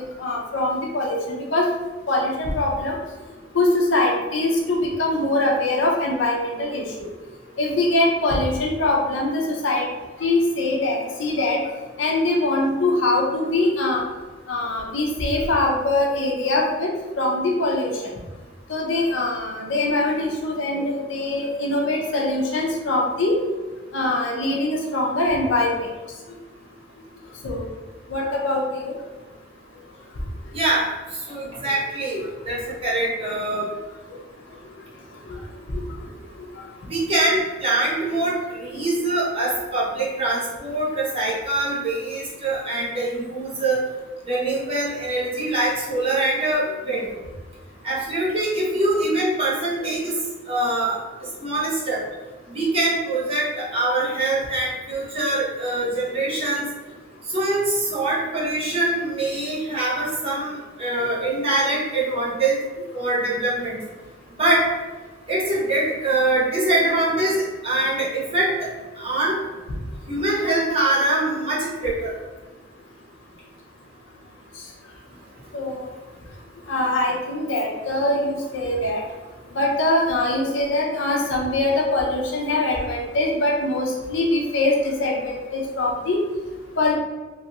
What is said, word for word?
uh, from the pollution, because pollution problem push societies to become more aware of environmental issue. If we get pollution problem, the society say that see that, and they want to how to be uh, uh, be safe our area with from the pollution. So they uh, they environment issues and they innovate solutions from the uh, leading stronger environments. So what about you? Yeah, so exactly, that's a correct. Uh, we can plant more trees uh, as public transport, recycle waste, uh, and uh, use uh, renewable energy like solar and uh, wind. Absolutely, if you even person takes uh, a small step, we can protect our health and future uh, generations. So, in short, pollution may have some uh, indirect advantage for development, but its a di- uh, disadvantage and effect on human health are uh, much greater. So uh, I think that the you say that, but the uh, you say that uh, somewhere the pollution have advantage, but mostly we face disadvantage from the pollution.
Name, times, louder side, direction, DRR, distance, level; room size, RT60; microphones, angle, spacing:
voice 1, 0.2-1.7 2.1-3.0 3.5-6.8 7.6-9.9 10.2-11.6 12.0-14.0 14.5-16.9 17.2-17.9 18.7-23.3 23.9-25.9 27.4-27.7 28.1-28.9 35.3-35.4 35.7-35.8 46.7-46.8 75.5-75.9 76.7-79.0 79.5-86.2 86.8-86.9, left 2 dB, 80° left, -1 dB, 0.6 m, -22 dB
voice 2, 30.5-30.9 31.3-33.7 36.9-43.8 44.3-47.1 47.8-50.2 50.5-51.0 51.4-52.0 52.5-56.7 57.3-62.6 62.9-63.8 64.4-64.7 65.3-69.4 70.1-72.2, right 2 dB, 30° right, -7 dB, 0.9 m, -23 dB
3.0 x 2.4 x 2.9 m, 1.3 s
head